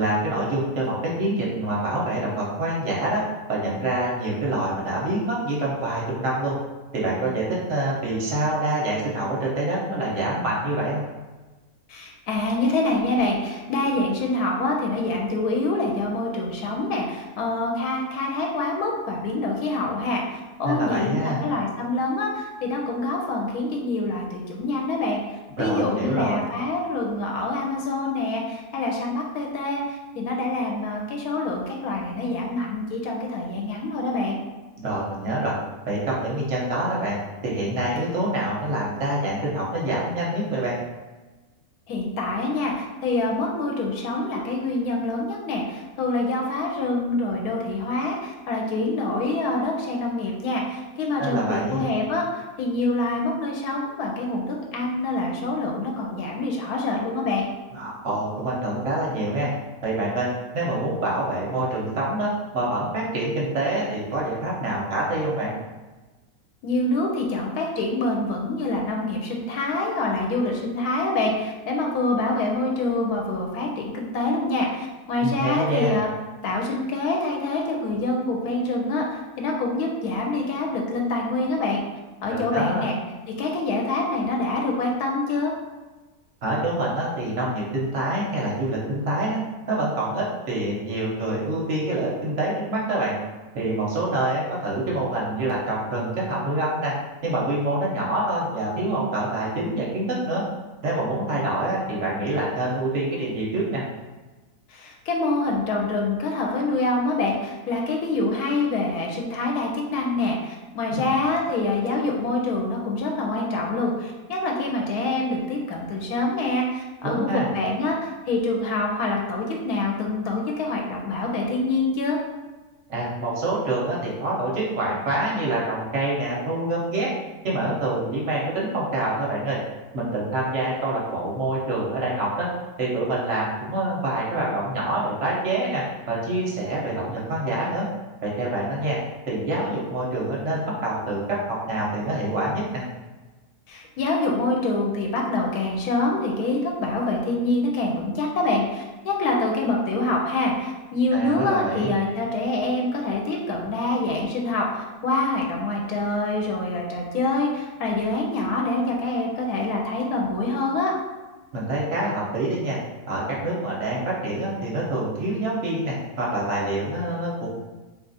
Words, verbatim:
làm cái nội dung cho một cái chiến dịch mà bảo vệ động vật hoang dã đó và nhận ra nhiều cái loài mà đã biến mất chỉ trong vài chục năm luôn. Thì bạn có giải thích ờ, vì sao đa dạng sinh học ở trên trái đất nó lại giảm mạnh như vậy không? À, như thế này nha bạn, đa dạng sinh học á, thì nó giảm chủ yếu là do môi trường sống nè, ờ, khai, khai thác quá mức và biến đổi khí hậu ha. Ô Nên là vậy nhiễm và ha. cái loài xâm lấn á, thì nó cũng có phần khiến cho nhiều loài tuyệt chủng nhanh đó bạn. Ví Rồi, dụ như hiểu rồi. là phá rừng ở Amazon nè, hay là săn bắt tê tê thì nó đã làm ờ, cái số lượng các loài này nó giảm mạnh chỉ trong cái thời gian ngắn thôi đó bạn. Rồi, mình nhớ rồi. Vậy trong những nguyên nhân đó đó bạn, thì hiện nay yếu tố nào nó làm đa dạng sinh học nó giảm nhanh nhất vậy bạn? Hiện tại á nha, thì, ờ, mất môi trường sống là cái nguyên nhân lớn nhất nè, thường là do phá rừng, rồi đô thị hóa, hoặc là chuyển đổi, ơ, đất sang nông nghiệp nha. Khi mà Nên là rừng bị thu vậy. hẹp á, thì nhiều loài mất nơi sống và cái nguồn thức ăn nên là số lượng nó còn giảm đi rõ rệt luôn các bạn. Ồ, cũng ảnh hưởng khá là nhiều ha. Vậy bạn ơi, nếu mà muốn bảo vệ môi trường sống đó mà vẫn phát triển kinh tế thì có giải pháp nào khả thi không bạn? Nhiều nước thì chọn phát triển bền vững như là nông nghiệp sinh thái hoặc là du lịch sinh thái á bạn, để mà vừa bảo vệ môi trường và vừa phát triển kinh tế luôn nha. Ngoài Ừm, hay ra đó thì, nha. ờ, tạo sinh kế thay thế cho người dân vùng ven rừng á, thì nó cũng giúp giảm đi cái áp lực lên tài nguyên á bạn. Ở Được chỗ bạn đó. nè, thì các cái giải pháp này nó đã được quan tâm chưa? Ở chỗ mình á, thì nông nghiệp sinh thái hay là du lịch sinh thái á, nó vẫn còn ít vì nhiều người ưu tiên cái lợi ích kinh tế trước mắt đó bạn. Thì một số nơi á, có thử cái mô hình như là trồng rừng kết hợp nuôi ong nè, nhưng mà quy mô nó nhỏ thôi và thiếu hỗ trợ tài chính và kiến thức nữa. Nếu mà muốn thay đổi á, thì bạn nghĩ là nên ưu tiên cái điều gì trước nè? Cái mô hình trồng rừng kết hợp với nuôi ong á bạn là cái ví dụ hay về hệ sinh thái đa chức năng nè. Ngoài ra á, thì à, giáo dục môi trường nó cũng rất là quan trọng luôn, nhất là khi mà trẻ em được tiếp cận từ sớm nè. Ở Đúng khu vực ha. bạn á, thì trường học hoặc là tổ chức nào từng tổ chức cái hoạt động bảo vệ thiên nhiên chưa? À, một số trường á, thì có tổ chức ngoại khóa như là trồng cây nè, thu gom rác, nhưng mà nó thường chỉ mang cái tính phong trào thôi bạn ơi. Mình từng tham gia câu lạc bộ môi trường ở đại học đó, thì tụi mình làm cũng có vài cái hoạt động nhỏ về tái chế nè và chia sẻ về động vật hoang dã nữa. Vậy theo bạn đó nha, thì giáo dục môi trường á, nên bắt đầu từ cấp học nào thì nó hiệu quả nhất nè? Giáo dục môi trường thì bắt đầu càng sớm thì cái ý thức bảo vệ thiên nhiên nó càng vững chắc đó bạn, nhất là từ cái bậc tiểu học ha. Nhiều À, nước ra là á, thì vậy. à, cho trẻ em có thể tiếp cận đa dạng sinh học qua hoạt động ngoài trời, rồi là trò chơi hoặc là dự án nhỏ để cho các em có thể là thấy gần gũi hơn á. Mình thấy khá là hợp lý đấy nha. Ở các nước mà đang phát triển á, thì nó thường thiếu giáo viên nè, hoặc là tài liệu nó, nó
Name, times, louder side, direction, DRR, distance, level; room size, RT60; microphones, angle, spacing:
voice 1, 0.0-3.2 3.5-6.5 6.9-11.0 20.6-21.4 25.6-26.5 34.8-35.5 35.8-40.8 51.2-51.9 57.7-59.5 59.8-60.3 60.5-65.5 75.2-76.0 82.3-82.9 86.4-89.4 89.7-93.2 93.5-96.9 97.2-100.4 100.8-103.8 110.9-111.1 117.0-117.5 122.9-127.1 127.4-129.6 129.9-132.5 132.8-137.8 138.2-139.0 139.3-142.8 151.1-151.9 161.5-162.8 163.1-167.5, right 1 dB, 55° right, -5 dB, 1.1 m, -26 dB
voice 2, 11.9-34.4 41.9-57.5 66.6-76.1 76.4-81.8 82.2-83.0 83.3-85.5 104.7-122.2 143.7-160.9, left 2 dB, 90° left, 0 dB, 1.1 m, -26 dB
2.8 x 2.4 x 3.9 m, 1.2 s
omnidirectional pair, 1.6 m